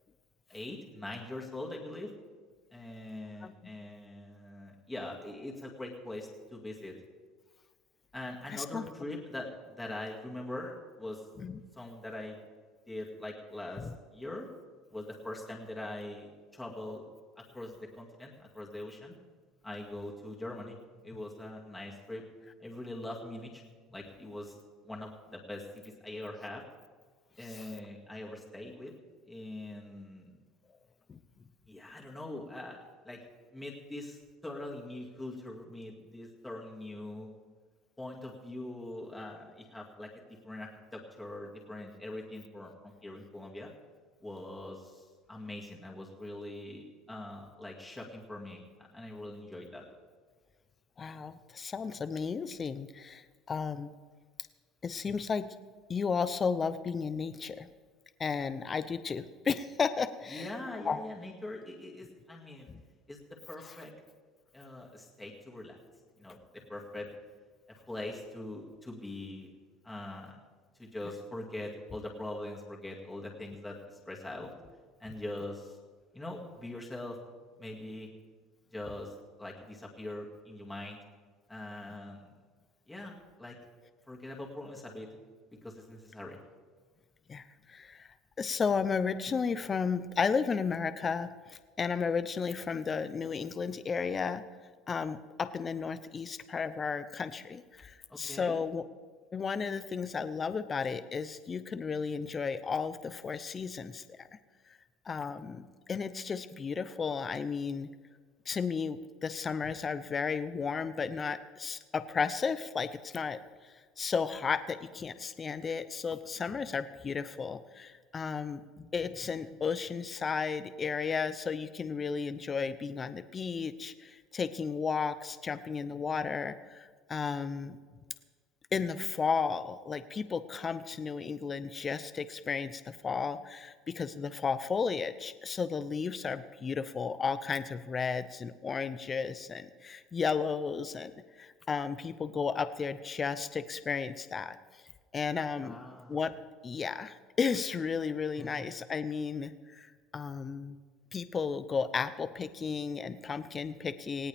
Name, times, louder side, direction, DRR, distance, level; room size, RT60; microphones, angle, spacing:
voice 1, 0.5-2.1 2.7-6.9 8.1-11.2 11.8-12.4 12.9-14.5 14.9-17.0 17.4-19.1 19.6-20.8 21.0-22.2 22.6-23.6 23.9-24.6 24.8-26.6 27.4-28.9 29.3-30.4 31.7-33.2 33.5-37.3 38.0-40.1 40.4-43.7 44.2-48.6 48.9-49.9 60.3-62.7 63.1-63.2 63.5-63.9 64.5-65.8 66.2-67.1 67.9-69.5 69.8-70.4 70.8-74.5 75.0-75.8 76.1-77.2 77.6-78.1 78.7-79.1 79.4-81.0 81.5-82.2 82.9-83.6 84.1-85.1 85.6-86.4 98.1-98.6 145.6-146.2 148.4-148.5, left 1 dB, 10° left, -2 dB, 2.2 m, -42 dB
voice 2, 3.4-3.7 8.5-8.9 11.4-11.6 13.8-13.9 27.5-27.6 31.1-31.2 51.0-53.9 54.8-55.5 55.9-57.7 58.2-60.5 60.8-61.0 62.7-62.8 87.3-88.1 88.4-94.4 94.9-98.8 99.3-104.3 105.1-107.9 108.5-127.8 128.7-141.1 141.4-144.6 145.1-145.8 146.1-146.3 146.6-150.8 151.1-154.3, left 5 dB, 25° left, 12 dB, 0.6 m, -34 dB
19.0 x 17.0 x 3.5 m, 1.5 s
cardioid pair, 135°, 0 cm